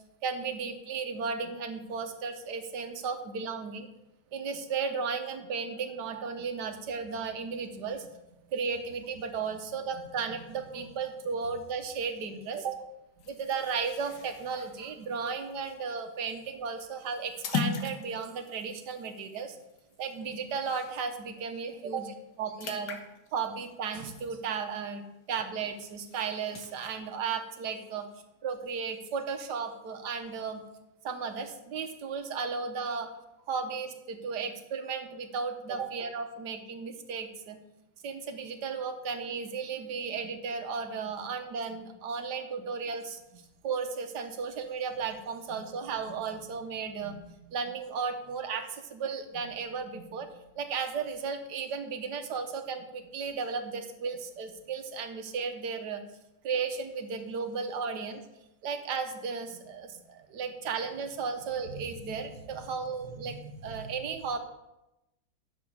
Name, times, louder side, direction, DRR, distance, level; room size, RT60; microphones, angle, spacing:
voice 1, 0.2-3.9 4.3-8.1 8.5-12.7 13.3-19.6 20.0-22.0 22.4-23.0 23.3-25.0 25.3-28.1 28.4-30.6 31.0-33.1 33.5-37.6 38.0-47.2 47.5-50.3 50.6-56.0 56.4-58.2 58.6-64.4, right 5 dB, 70° right, 6 dB, 1.5 m, -35 dB
sound 1, 13.2-21.2 21.6-21.7 22.0-25.0 25.4-27.0, left 5 dB, 65° left, 1.4 m, -40 dB
9.5 x 6.9 x 4.8 m, 0.92 s
omnidirectional pair, 2.0 m